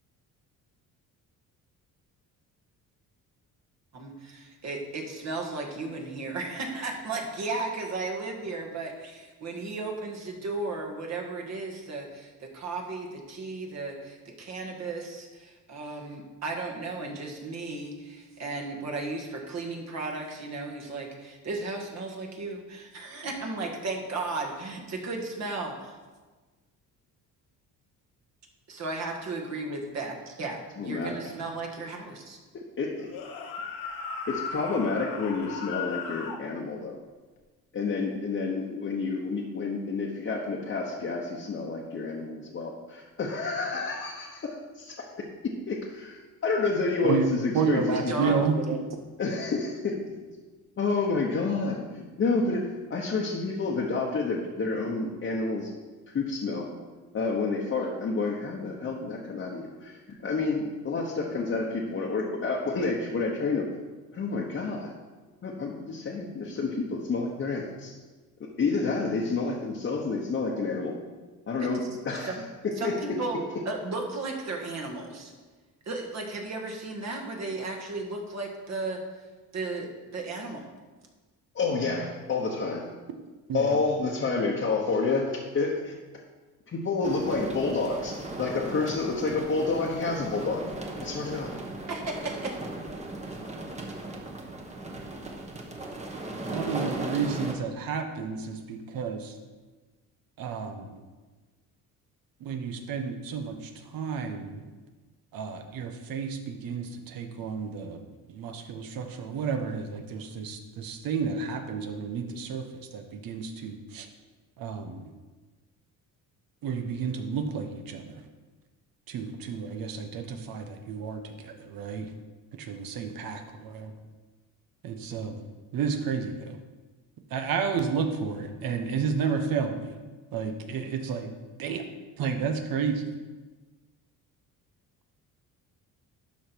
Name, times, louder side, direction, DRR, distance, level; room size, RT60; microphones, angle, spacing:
voice 1, 3.9-26.0 28.7-32.4 47.9-48.8 71.6-72.4 72.8-73.4 73.7-75.3 75.9-79.0 79.5-80.7 91.9-92.5, right 3 dB, 50° right, 1 dB, 1.8 m, -35 dB
voice 2, 30.8-31.2 32.8-33.1 34.3-37.0 37.7-44.9 45.7-48.3 49.2-49.9 50.8-55.7 56.1-56.7 57.1-60.0 60.2-63.7 64.1-64.9 65.4-67.9 68.4-71.0 71.5-72.3 72.6-73.0 81.5-82.9 83.5-85.9 86.7-90.7 91.0-91.5, left 3 dB, 40° left, -3 dB, 1.1 m, -29 dB
sound 1, 33.0-36.4, left 6 dB, 75° left, 1.1 m, -36 dB
voice 3, 47.5-48.6 83.5-83.8 96.5-99.4 100.4-101.0 102.4-104.6 105.3-108.0 108.3-114.1 114.6-115.1 116.6-118.2 119.1-122.1 122.5-123.9 124.8-125.4 125.7-126.6 127.3-129.9 130.3-131.3 131.6-131.8 132.2-133.0, right 6 dB, 75° right, 6 dB, 1.2 m, -31 dB
sound 2, 87.0-97.5, right 2 dB, 20° right, 1.2 m, -37 dB
11.5 x 5.4 x 4.6 m, 1.3 s
cardioid pair, 120°, 35 cm